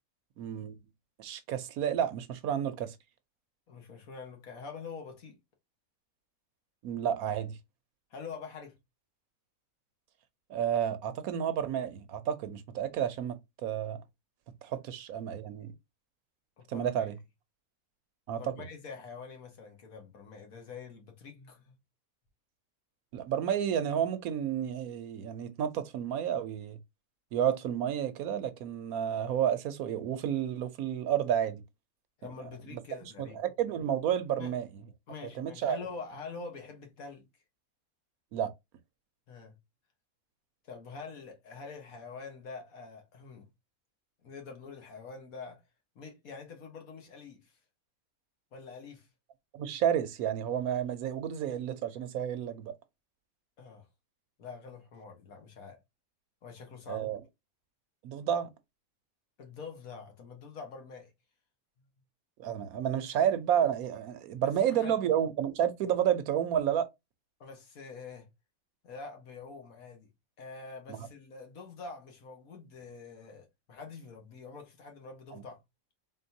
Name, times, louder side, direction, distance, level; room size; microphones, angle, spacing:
voice 1, 0.4-0.8 1.2-3.0 6.8-7.6 10.5-14.0 14.6-15.7 16.7-17.2 18.3-18.5 23.1-26.8 27.3-31.6 32.7-32.8 33.2-34.7 35.4-35.8 38.3-38.5 49.5-52.7 56.9-57.2 58.0-58.5 62.4-66.9 70.9-71.1 75.3-75.4, right 9 dB, 75° right, 1.1 m, -31 dB
voice 2, 3.7-5.4 8.1-8.8 16.6-17.1 18.3-21.8 32.2-33.4 34.3-34.5 35.1-37.3 39.3-39.5 40.6-43.5 44.2-45.6 45.9-47.6 48.5-49.1 53.6-53.9 54.4-55.8 56.4-57.1 59.4-61.1 64.4-65.0 67.4-68.3 68.8-70.1 70.4-75.6, left 5 dB, 70° left, 1.6 m, -45 dB
3.9 x 3.8 x 2.7 m
omnidirectional pair, 1.6 m